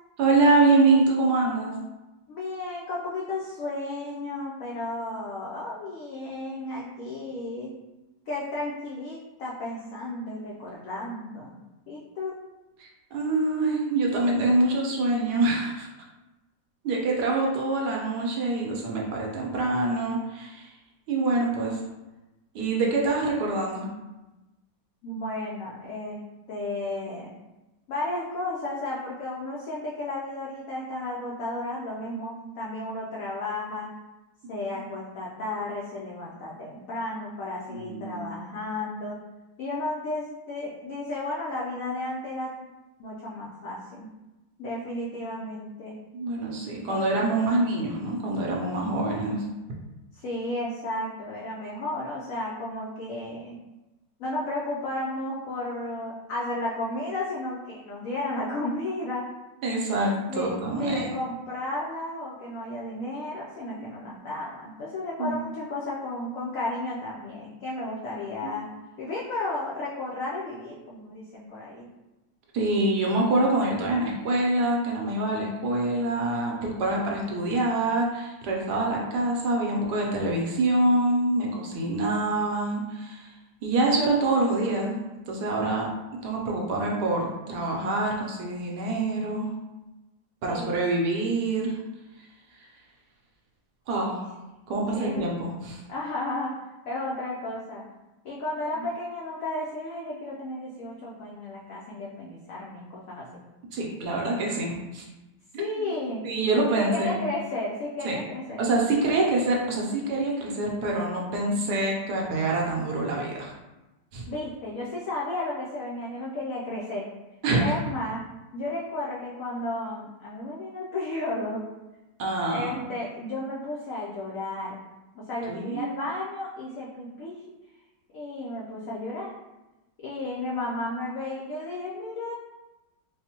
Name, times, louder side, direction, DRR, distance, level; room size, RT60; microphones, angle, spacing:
voice 1, 0.2-1.7 12.8-15.9 16.8-20.7 21.1-21.8 22.5-23.9 34.8-34.9 37.7-38.3 46.1-49.4 59.6-61.1 65.2-65.5 68.4-68.5 72.5-76.5 76.8-83.3 83.6-85.0 85.3-85.9 86.2-89.5 90.4-91.8 93.9-94.2 94.7-95.8 103.7-105.0 106.2-107.3 108.0-108.2 108.6-113.5 114.1-114.2 117.4-117.7 122.2-122.7 125.5-125.9, right 2 dB, 70° right, -1 dB, 1.1 m, -25 dB
voice 2, 2.3-7.7 8.3-11.6 11.9-12.3 25.0-27.4 27.9-33.9 34.5-39.2 39.6-42.5 43.0-44.1 44.6-46.0 46.9-47.1 50.1-53.6 54.2-59.2 60.3-68.7 69.0-71.9 90.4-90.8 94.9-95.3 95.9-96.5 96.9-97.9 98.2-103.3 105.6-106.2 106.8-108.7 114.3-117.1 117.6-118.2 118.5-121.6 122.5-124.8 125.1-127.4 128.1-129.3 130.0-132.3, left 2 dB, 80° left, -4 dB, 0.7 m, -33 dB
4.3 x 2.1 x 2.8 m, 1.0 s
omnidirectional pair, 2.0 m